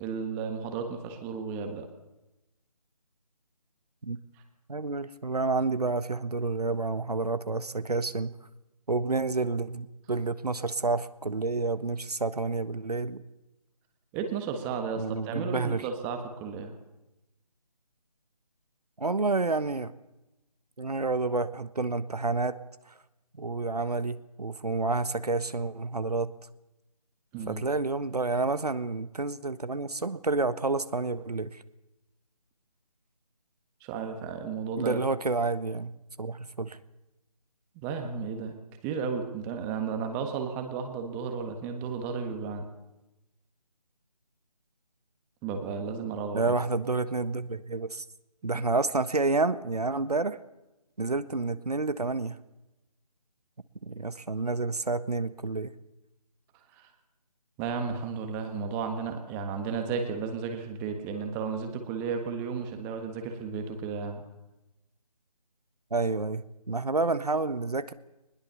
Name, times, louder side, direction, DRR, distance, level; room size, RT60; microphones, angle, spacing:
voice 1, 0.0-1.9 14.1-16.7 27.3-27.6 33.8-35.0 37.8-38.5 38.8-42.6 45.4-46.5 56.7-56.9 57.6-64.2, right 5 dB, 10° right, 5 dB, 1.5 m, -33 dB
voice 2, 4.7-8.3 8.9-13.2 15.0-15.8 19.0-19.9 20.8-22.5 23.4-26.3 27.5-31.6 34.8-35.9 36.2-36.8 46.3-48.0 48.4-50.4 51.0-52.4 53.8-55.7 65.9-67.9, right 3 dB, 70° right, 13 dB, 1.3 m, -29 dB
22.0 x 20.5 x 6.9 m, 0.97 s
figure-of-eight pair, 155°, 20 cm